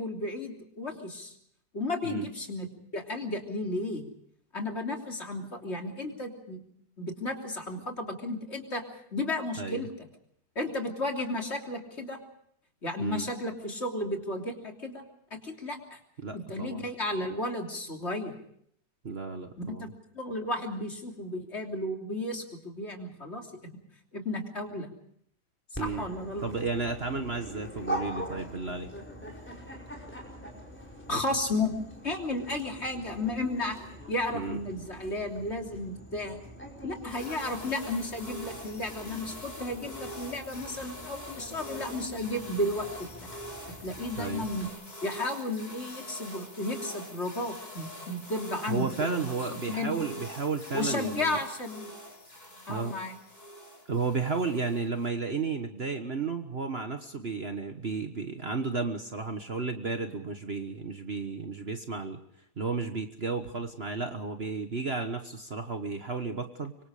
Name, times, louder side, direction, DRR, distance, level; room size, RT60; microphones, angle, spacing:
voice 1, 0.0-1.3 1.7-2.7 2.9-4.1 4.5-6.6 7.0-8.9 9.1-10.1 10.6-12.2 12.8-15.0 15.3-16.0 16.3-18.4 19.6-19.9 20.1-23.7 24.1-24.9 25.8-26.5 31.1-31.8 32.0-33.8 34.1-36.4 36.8-43.3 43.8-44.7 45.0-49.3 49.7-50.1 50.7-51.9 52.7-53.1, left 2 dB, 40° left, 2 dB, 3.4 m, -33 dB
voice 2, 16.2-16.8 19.0-19.9 25.8-26.0 26.4-28.9 34.3-34.6 44.2-44.5 48.7-51.4 52.7-52.9 53.9-62.2 62.6-66.7, right 4 dB, 40° right, 6 dB, 1.5 m, -33 dB
Dog, 25.7-44.7, equal, 5° left, 5.2 m, -43 dB
sound 1, 37.1-55.1, equal, 25° left, 4.7 m, -45 dB
25.0 x 25.0 x 5.0 m, 0.68 s
omnidirectional pair, 1.8 m